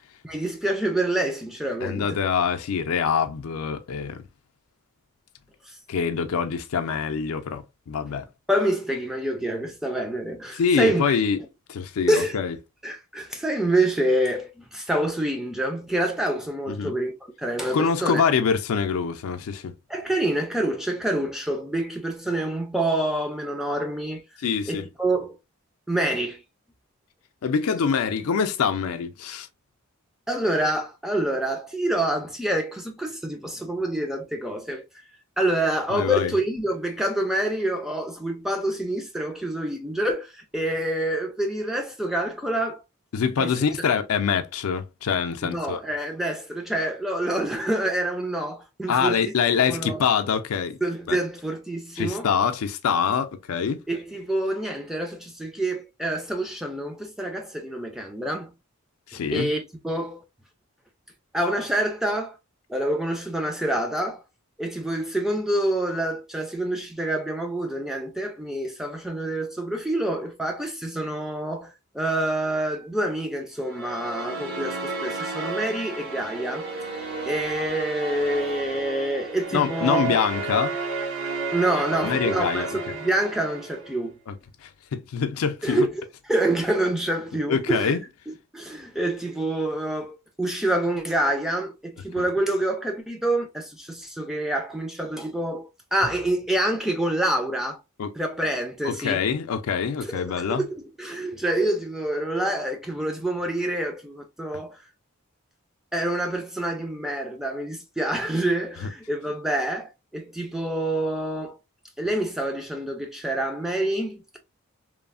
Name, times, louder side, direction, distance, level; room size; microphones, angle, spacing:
voice 1, 0.2-2.1 5.6-5.8 8.5-11.1 12.1-12.4 12.8-18.2 19.9-24.2 24.7-25.4 25.9-26.4 30.3-34.8 35.4-42.8 43.4-43.6 45.4-49.3 49.7-50.0 50.8-52.3 53.9-58.5 59.1-60.2 61.3-62.4 62.7-64.2 64.6-76.7 77.2-80.2 81.5-84.2 85.6-86.0 86.3-88.0 88.3-97.8 98.1-99.2 100.0-104.8 105.9-111.6 112.0-114.4, right 1 dB, ahead, 0.3 m, -27 dB
voice 2, 1.8-4.2 5.9-8.3 10.5-11.4 11.7-12.6 16.7-16.9 17.7-19.7 24.4-24.9 27.4-29.5 35.9-36.3 43.1-45.8 48.9-50.8 51.1-51.2 52.0-53.8 59.1-59.5 79.5-80.8 81.9-82.8 84.3-84.4 84.6-85.9 87.5-88.0 92.2-92.3 98.0-98.1 98.8-100.6 108.8-108.9, left 6 dB, 80° left, 0.4 m, -25 dB
sound 1, 73.6-84.0, right 3 dB, 75° right, 1.1 m, -32 dB
3.0 x 2.0 x 2.4 m
head